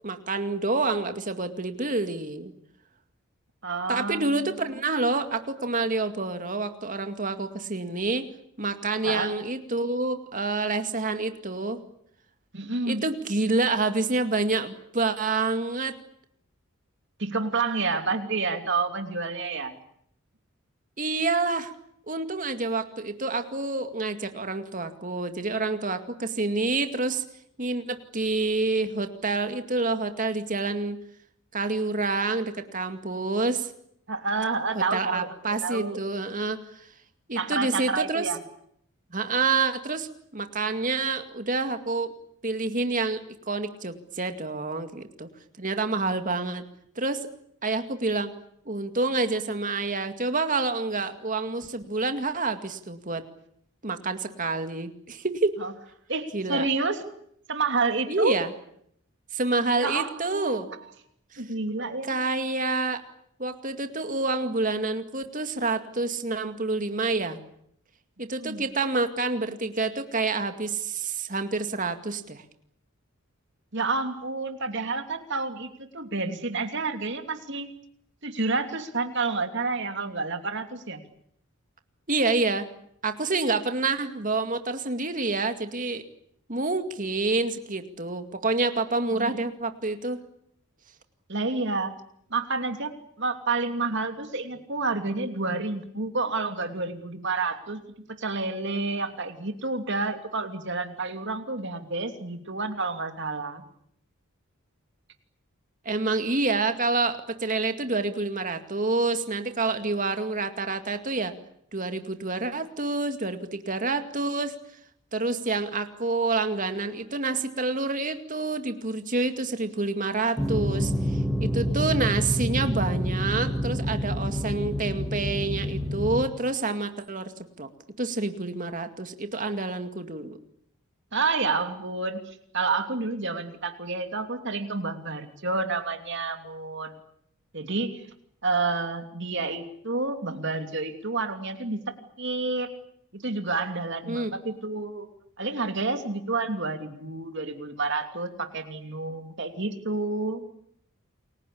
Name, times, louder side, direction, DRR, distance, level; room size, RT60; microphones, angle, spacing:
voice 1, 0.0-2.5 3.9-8.3 8.6-11.8 12.9-16.0 21.0-21.7 22.1-27.2 27.6-31.0 31.5-33.7 34.7-36.6 37.3-38.3 39.1-42.1 42.4-43.2 43.5-45.3 45.6-46.7 47.0-47.3 47.6-48.3 48.7-53.2 53.8-55.6 56.3-56.7 58.1-58.5 59.3-60.7 62.1-63.0 63.4-67.4 68.2-72.4 82.1-82.7 83.0-86.0 86.5-90.2 105.9-111.3 111.7-114.6 115.1-127.3 127.6-127.7 128.0-130.4 144.1-144.3, right 3 dB, 35° right, 8 dB, 2.2 m, -28 dB
voice 2, 3.6-4.6 9.0-9.3 12.5-13.0 17.2-19.7 34.1-36.0 37.3-38.4 55.6-55.7 56.1-57.0 57.5-58.4 59.8-60.8 61.4-62.2 68.3-68.7 73.7-77.7 78.2-81.0 89.1-89.3 91.3-91.9 92.3-92.9 93.2-97.8 98.2-103.6 131.1-132.2 132.5-137.0 137.5-138.1 138.4-141.8 142.2-142.7 143.1-145.1 145.4-150.4, right 3 dB, 55° right, 7 dB, 3.0 m, -29 dB
sound 1, 120.4-126.2, equal, ahead, 1.8 m, -28 dB
29.5 x 22.0 x 8.7 m, 0.70 s
head